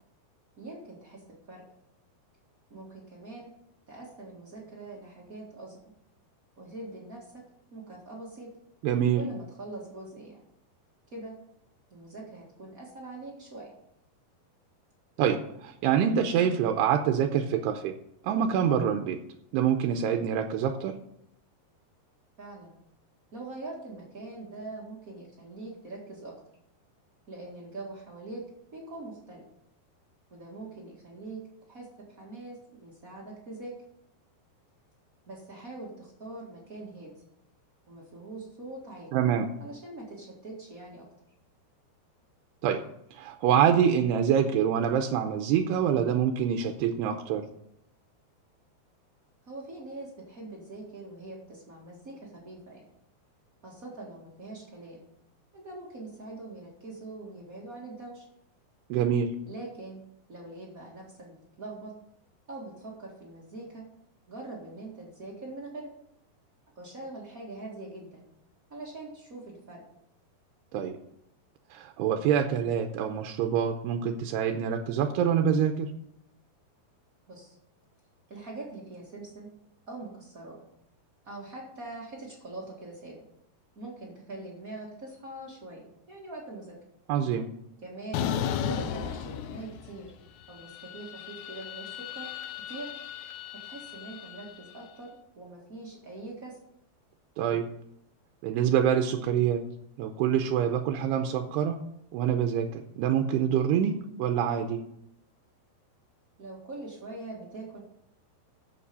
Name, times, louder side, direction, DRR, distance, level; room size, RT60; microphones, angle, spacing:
voice 1, 0.6-1.2 1.5-1.6 2.7-3.5 3.9-5.8 6.6-7.4 7.7-8.5 9.2-10.4 11.1-11.3 11.9-13.7 22.4-22.7 23.3-26.3 27.3-28.4 28.7-29.4 30.3-31.4 31.7-33.7 35.3-37.1 37.9-39.2 39.6-41.0 49.4-52.8 53.6-55.0 55.5-58.3 59.4-60.0 60.3-61.9 62.5-63.8 64.3-65.9 66.7-68.2 68.7-69.8 77.3-77.5 78.3-79.5 79.9-80.6 81.2-83.2 83.7-86.7 87.8-88.3 88.7-90.1 90.5-92.3 92.7-92.9 93.6-95.1 95.3-96.6 106.4-107.8, right 2 dB, 55° right, -3 dB, 0.9 m, -43 dB
voice 2, 8.8-9.2 15.2-17.9 18.2-19.2 19.5-20.9 39.1-39.5 42.6-42.8 43.1-47.5 58.9-59.3 70.7-71.0 71.7-75.9 87.1-87.5 97.4-97.7 98.4-99.6 100.0-101.8 102.1-104.8, right 8 dB, 80° right, 6 dB, 2.6 m, -26 dB
sound 1, 88.1-90.1 90.4-94.7, left 8 dB, 85° left, 2.8 m, -35 dB
8.6 x 7.3 x 6.9 m, 0.77 s
omnidirectional pair, 4.9 m